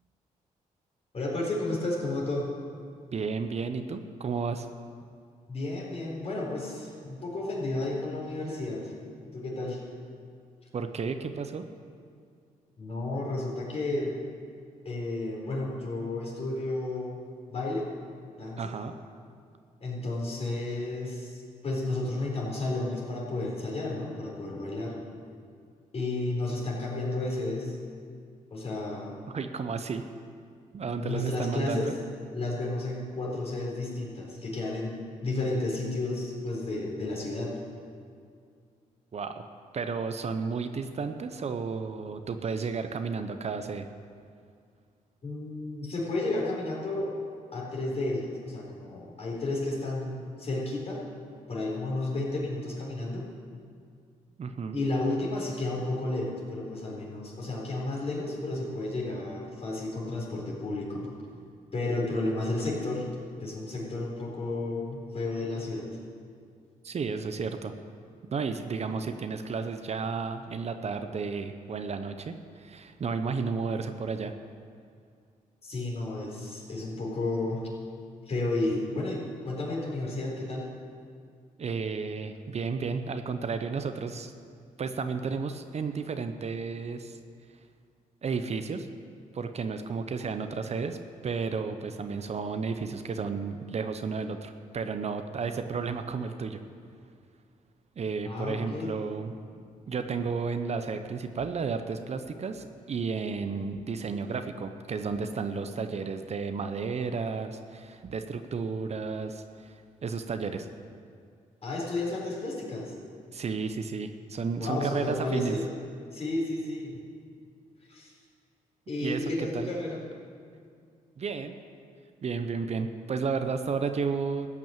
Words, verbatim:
Hola, parce, ¿cómo estás? ¿Cómo va todo? Bien, bien. ¿Y tú? ¿Cómo vas? Bien, bien. Bueno, pues un poco ofendido ahí con la universidad. ¿Tú qué tal? ¿Por qué? ¿Qué pasó? No, resulta que, eh, bueno, yo estudio baile, danza. Ajá. Entonces, pues nosotros necesitamos salones para poder ensayar, ¿no? Para poder bailar. Y nos están cambiando de sedes. O sea, Uy, ¿cómo así? ¿A dónde los pues las están mandando? clases las vemos en cuatro sedes distintas que quedan en diferentes sitios, pues, de, de la ciudad. Wow. ¿Pero son muy distantes o tú puedes llegar caminando a cada sede? Mm, Se puede llegar caminando a tres de ellas, o sea, como hay tres que están cerquita, por ahí como unos veinte minutos caminando, y Ujú. la última sí queda un poco lejos, pero pues al menos, o sea, queda más lejos, pero se puede llegar fácil con transporte público. Pero el problema es el sector, es un sector un poco feo de la ciudad. Sí, eso es cierto. No, y si- digamos si tienes clases ya en la tarde o en la noche, no me imagino moverse por allá. Sí, no, es, es un poco feo y bueno, y cuéntame de tu universidad, ¿qué tal? Eh, bien, bien. Al contrario, nosotros pues también tenemos en diferentes edificios, porque no es como que sean otras sedes, pero pues también son edificios que son lejos uno del otro, pero no a ese problema como el tuyo. Eh, por Ah, ok. ejemplo, yo tengo en la sede principal la de artes plásticas y en diseño gráfico, que es donde están los talleres de maderas, de estructuras, esos talleres. Ah, estudias artes plásticas. Sí, sí, sí, son, son Wow, súper carreras afines. parecido. Sí, sí, sí. ¿Y ¿Y qué eso qué tal tu tal? carrera? Bien, bien, bien, bien. Pues la verdad hasta ahora llevo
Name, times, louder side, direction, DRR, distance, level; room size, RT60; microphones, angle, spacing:
voice 1, 1.1-2.5 5.5-8.9 9.3-9.8 12.8-14.1 14.8-17.2 17.5-17.9 18.4-18.8 19.8-25.0 25.9-27.8 28.5-29.2 31.0-31.9 32.3-37.6 45.2-47.1 47.5-51.0 51.5-53.3 54.7-61.2 61.7-63.1 63.4-65.9 75.6-77.7 78.3-80.7 98.2-98.9 111.6-112.9 114.6-115.7 116.1-117.0 117.9-118.1 118.9-120.0, left 2 dB, 45° left, -3 dB, 4.0 m, -32 dB
voice 2, 3.1-4.7 10.7-11.6 18.6-18.9 29.3-30.0 30.7-31.9 39.1-39.4 39.7-43.9 54.4-54.8 66.8-67.7 68.3-74.3 81.6-84.3 84.8-87.2 88.2-88.9 89.3-91.0 91.2-96.6 98.0-110.7 113.3-115.6 119.0-119.7 121.2-121.6 122.2-124.5, right 5 dB, 50° right, 8 dB, 0.8 m, -32 dB
14.5 x 6.1 x 8.9 m, 2.3 s
cardioid pair, 80°, 15 cm